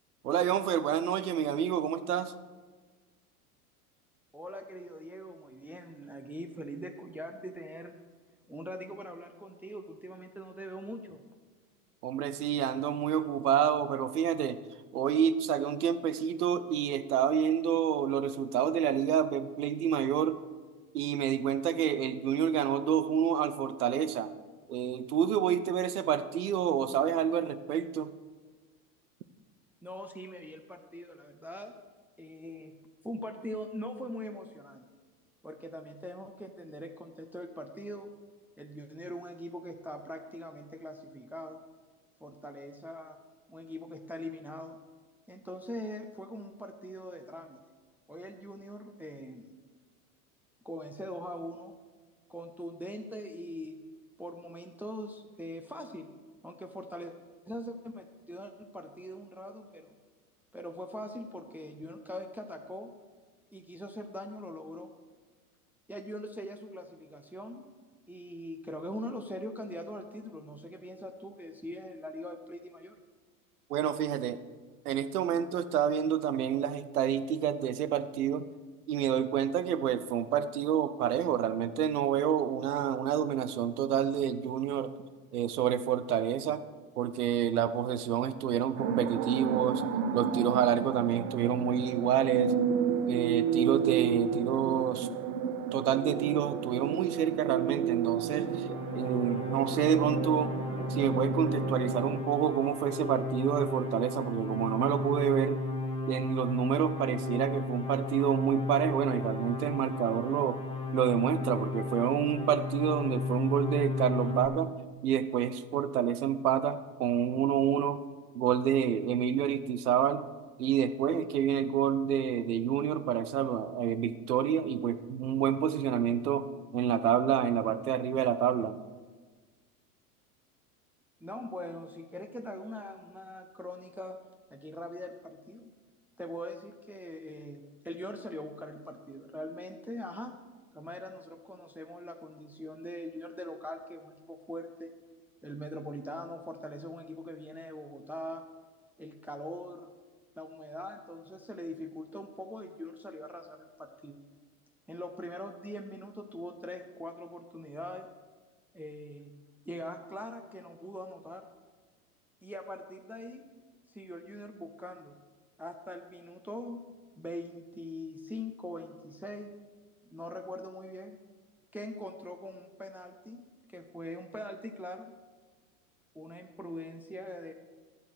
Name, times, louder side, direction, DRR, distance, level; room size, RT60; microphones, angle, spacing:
voice 1, 0.2-2.3 12.0-14.6 14.9-20.4 20.9-24.3 24.7-28.1 73.7-74.4 74.8-78.5 78.9-84.9 85.3-86.6 87.0-89.8 90.1-92.5 93.1-95.1 95.7-98.7 98.9-100.6 100.9-105.6 106.1-110.6 110.9-114.7 115.0-118.0 118.3-120.3 120.6-126.5 126.7-128.8, right 9 dB, 75° right, 13 dB, 0.8 m, -28 dB
voice 2, 4.3-7.9 8.5-11.2 29.8-31.7 32.2-32.7 33.0-34.9 35.4-38.1 38.6-41.6 42.2-43.2 43.5-44.8 45.3-47.6 48.1-49.5 50.6-51.8 52.3-53.8 54.2-56.1 56.4-57.1 57.5-59.9 60.5-62.9 63.5-64.9 65.9-67.7 68.1-73.0 131.2-134.2 134.5-135.7 136.2-140.3 140.7-144.9 145.4-148.4 149.0-149.9 150.4-154.2 154.9-158.1 158.7-159.3 159.7-161.5 162.4-163.5 163.9-165.1 165.6-166.8 167.2-169.5 170.0-171.2 171.7-173.4 173.7-175.1 176.1-177.5, equal, 5° right, 3 dB, 0.7 m, -42 dB
sound 1, 88.8-102.2, right 8 dB, 50° right, 0.9 m, -32 dB
sound 2, 98.2-114.5, left 3 dB, 10° left, 1.5 m, -34 dB
11.5 x 8.2 x 6.4 m, 1.4 s
hypercardioid pair, 90°, 45 cm